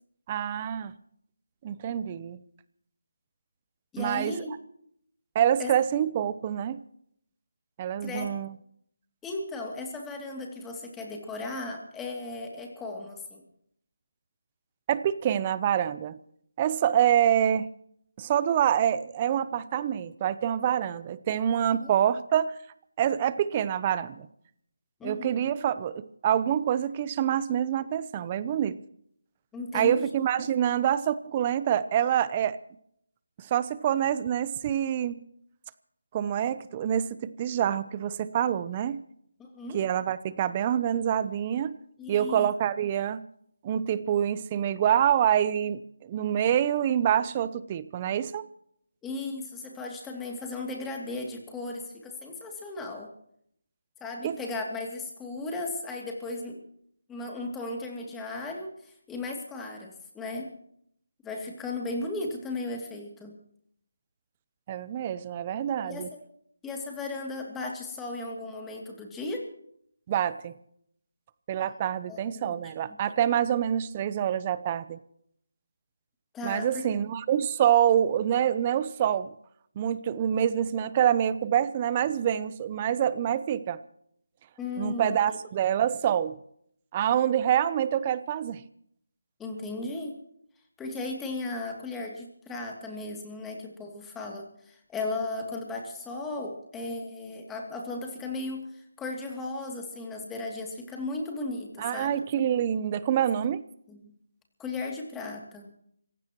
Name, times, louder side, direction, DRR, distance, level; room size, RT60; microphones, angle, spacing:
voice 1, 0.3-0.9 1.6-2.4 4.0-4.3 5.3-6.8 7.8-8.5 14.9-16.2 16.6-17.7 18.2-22.5 23.0-24.3 25.0-28.8 29.7-32.6 33.5-35.2 36.1-39.0 39.7-41.8 42.1-43.2 43.6-48.5 54.2-54.4 64.7-66.1 70.1-70.5 71.5-75.0 76.4-79.3 79.8-83.8 84.8-86.4 86.9-88.6 101.8-103.6, right 10 dB, 25° right, 16 dB, 0.8 m, -26 dB
voice 2, 3.9-4.5 5.6-5.7 8.0-8.3 9.2-13.4 21.7-21.9 25.0-25.4 29.5-30.0 39.4-39.8 42.0-42.5 49.0-53.1 54.0-56.6 57.1-60.5 61.2-63.3 65.8-66.0 66.6-69.4 72.1-72.6 72.9-73.0 76.3-76.8 84.6-85.4 89.4-90.1 90.8-102.2 103.9-104.1 104.6-105.7, left 2 dB, 10° left, 1 dB, 2.7 m, -36 dB
26.5 x 16.0 x 3.1 m, 0.69 s
figure-of-eight pair, 160°, 0 cm